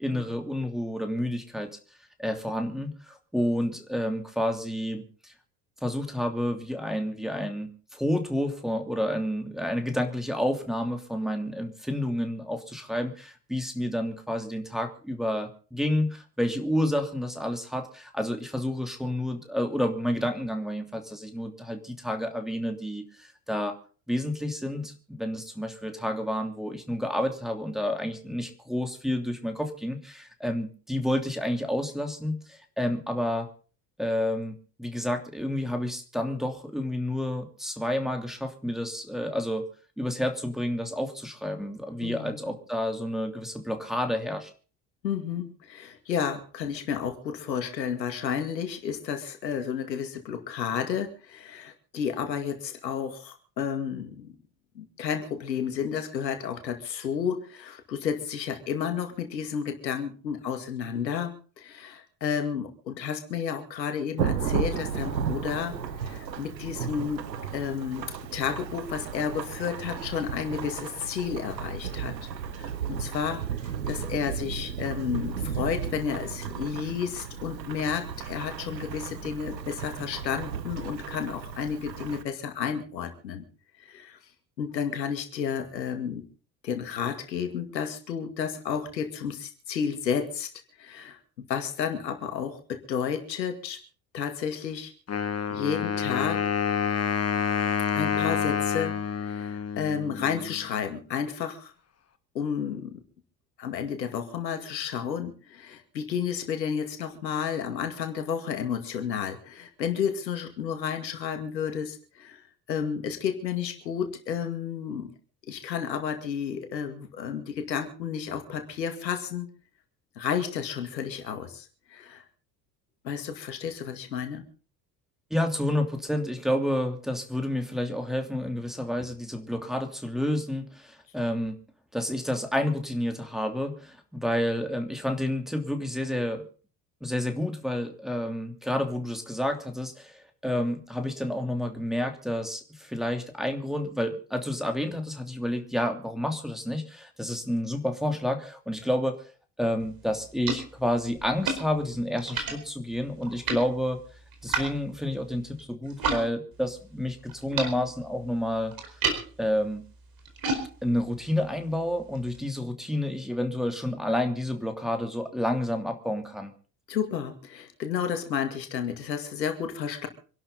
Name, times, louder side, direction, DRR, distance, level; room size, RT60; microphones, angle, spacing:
voice 1, 0.0-1.8 2.2-5.3 5.8-23.8 24.1-33.5 34.0-39.6 40.0-44.5 79.3-79.4 125.3-131.6 131.9-136.4 137.0-149.3 149.6-154.0 154.4-158.7 159.4-159.8 160.8-166.5, left 1 dB, ahead, 4 dB, 2.9 m, -30 dB
voice 2, 42.0-42.5 45.0-54.3 54.8-67.2 67.5-68.0 68.3-72.1 72.6-73.4 73.9-83.4 83.8-84.2 84.6-86.2 86.6-90.5 90.8-93.8 94.1-94.9 95.5-96.4 97.9-101.7 102.3-103.0 103.6-112.4 112.7-115.1 115.5-119.5 120.2-122.2 123.0-124.4 166.9-170.1, left 7 dB, 80° left, 7 dB, 2.3 m, -31 dB
Thunderstorm / Rain, 64.2-82.2, right 7 dB, 85° right, 1.0 m, -34 dB
Wind instrument woodwind instrument, 95.1-100.7, left 7 dB, 30° left, 1.6 m, -28 dB
sound 1, 149.8-156.2 156.5-162.4, right 4 dB, 45° right, 4.6 m, -35 dB
25.5 x 12.0 x 4.1 m, 0.40 s
figure-of-eight pair, 60°, 50 cm